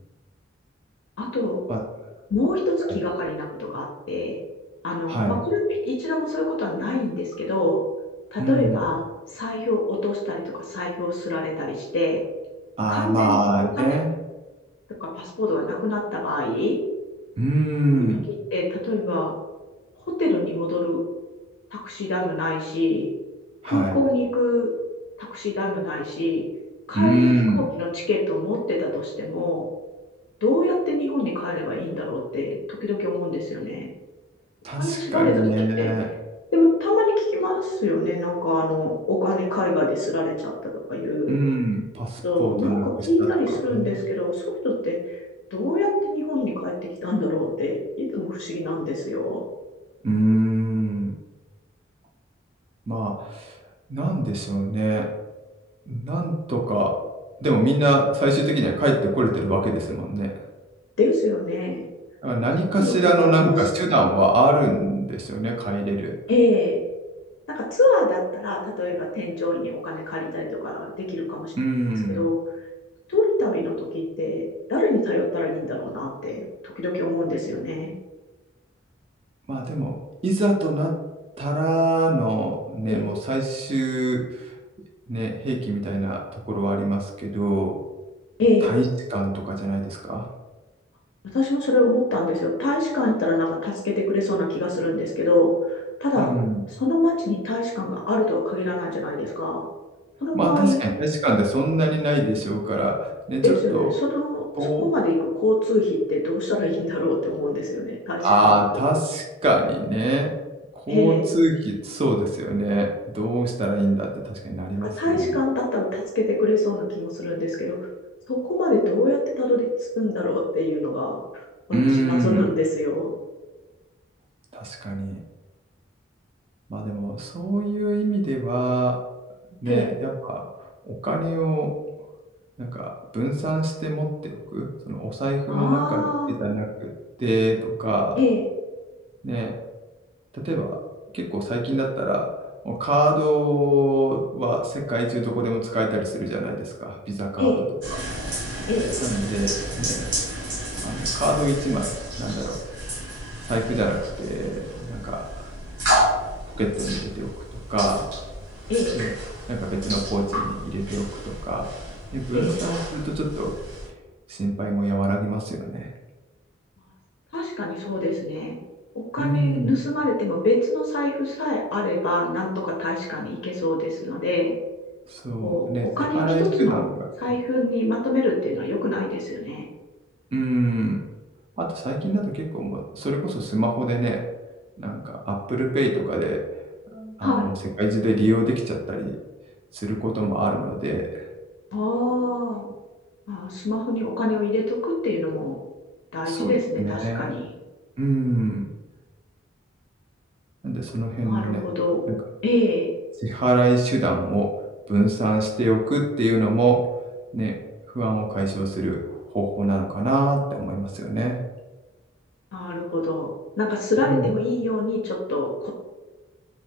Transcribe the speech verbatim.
あと、はい。もう一つはい。気がかりなことがあって、あの、ま、こはい。れって一度もそういうことはないんですけど、うん。例えば、財布を落としたりとか、財布を掏られたりして、ああ、完全におまあ、金ね。とかパスポートがなくなった場合、うーその時っん。て、例えば、ホテルに戻るタクシー代もないし、空港はい。に行くタクシー代もないし、うー帰りの飛行機ん。のチケットを持ってたとしても、どうやって日本に帰ればいいんだろうって時々思うんですよね。話しられた確かに時って、ね。でもたまに聞きますよね。なんかあの、お金海外で掏られちゃったとかいううーん、パスポートそう、なんかなくした聞いたりするんとかね。ですけど、そういう人ってどうやって日本に帰ってきたんだろうって、いつも不思議なんですよ。うーん。まあ、なんでしょうね。なんとか、でもみんな最終的には帰ってこれてるわけですもんね。ですよね。あ、何かしらのなんか手段はあるんですよね、帰れる。ええ。なんかツアーだったら、例えば添乗員にお金借りたりとかできるかもしうーれないですけん。ど、一人旅の時って誰に頼ったらいいんだろうなって時々思うんですよね。まあ、でも、いざとなったらのね、もう最終ね、兵器みたいなところはありますけど、ええ。大使館とかじゃないですか？私もそれを思ったんですよ。大使館行ったらなんか助けてくれそうな気がするんですけど、ただ、うん。その町に大使館があるとは限らないじゃないですか。そのまあ、場合確かに大使館ってそんなにないでしょうから、ね、ちょですよね。そっと、の、そこまで行く交通費ってどうしたらいいんだろうって思うんですよね、大使館まああ、で。確かにね。え交え。通費、そうですよね。どうしたらいいんだって確かになりなんか大使ますよね。館だったら助けてくれそうな気もするんですけど、そこまでどうやってたどり着くんだろうっていうのが、うー私謎なんん。ですよ。確かに。ま、でも、そういう意味では、ね、ええ。やっぱお金をなんか分散して持っておく、そのお財布の中だけああ。じゃなくってとか、ええ。ね、例えば、結構最近だったら、もうカードは世界中どこでも使えたりするじゃないですか、ビザカードええ。とか。ええ。なんで、ね、あのカードいちまい、なんだろう、財布じゃなくて、なんかポケットに入れておくとか、ええ。ね、なんか別のポーチに入れておくとか、で、分ええ。散するとちょっと心配も和らぎますよね。確かにそうですね。おうー金ん。盗まれても別の財布さえあれば、なんとか大使館に行けそうですので、そう、こう、おね、手金を払い手一つの段が財布にまとめるっていうのは良くないですよね。うーん。あと最近だと結構もう、それこそスマホでね、なんか Apple Pay とかで、あはい。の、世界中で利用できちゃったりすることもあるので、ああ、あ、スマホにお金を入れとくっていうのも大事そうですですね、確かね。に。うーん。なんでその辺なるのね、ほど。なんかええ。支払い手段を分散しておくっていうのも、ね、不安を解消する方法なのかなって思いますよね。なるほど。なんか、掏られてもうん。いいようにちょっとこ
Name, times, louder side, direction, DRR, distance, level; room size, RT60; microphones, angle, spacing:
voice 1, 1.2-1.6 2.3-4.4 4.8-7.8 8.3-12.2 12.9-13.4 13.7-14.0 15.0-16.8 18.5-19.3 20.1-21.0 21.7-23.1 23.6-24.7 25.2-26.4 26.9-29.7 30.4-33.9 34.8-35.4 35.8-35.9 36.5-41.3 42.2-45.2 45.5-46.7 47.0-49.4 61.0-61.8 62.7-63.5 66.3-66.8 67.5-71.5 72.1-72.4 73.1-77.9 82.8-83.0 88.4-88.7 91.3-96.3 96.8-99.6 100.2-100.8 103.4-104.4 104.8-108.8 110.9-111.3 114.8-117.8 118.3-121.4 121.7-123.1 129.7-129.9 135.5-136.3 138.2-138.4 147.4-147.7 148.7-148.9 158.7-159.0 162.3-162.6 167.3-168.6 168.9-174.5 175.4-176.9 177.2-179.7 187.2-187.5 191.7-192.6 193.3-195.6 196.1-197.5 201.2-202.0 202.4-202.9 212.5-213.3 213.6-215.7, left 1 dB, 70° left, -1 dB, 0.4 m, -24 dB
voice 2, 5.1-5.4 8.4-8.8 12.8-14.1 17.4-18.2 23.6-24.0 26.9-27.6 34.6-36.1 41.3-43.1 43.7-43.9 50.0-51.1 52.9-53.6 53.9-55.1 55.9-57.0 57.4-60.3 62.2-66.2 71.6-72.2 79.5-80.0 80.2-81.0 81.4-84.6 85.1-87.8 88.6-90.3 96.2-96.6 100.3-103.9 104.6-104.9 108.2-110.3 110.9-115.3 121.7-122.5 124.5-125.2 126.7-129.0 129.6-131.7 132.6-136.1 136.4-136.9 137.2-138.2 139.2-139.5 140.3-140.8 141.1-142.3 142.6-147.5 149.0-150.1 150.8-152.6 153.4-155.3 156.6-157.3 157.7-158.2 158.9-159.1 159.5-161.7 162.1-163.6 164.3-165.9 169.2-169.7 175.1-176.9 180.3-181.1 181.6-184.3 184.8-186.5 186.9-189.2 189.7-191.3 196.3-196.5 196.8-197.2 198.0-198.7 200.6-201.7 202.1-202.2 203.2-204.6 204.9-206.9 207.3-207.6 207.9-211.4 214.1-214.3, right 1 dB, 30° right, 1 dB, 0.3 m, -24 dB
sound 1, 147.8-163.9, equal, 75° right, 1.1 m, -30 dB
2.9 x 2.1 x 3.2 m, 1.2 s
head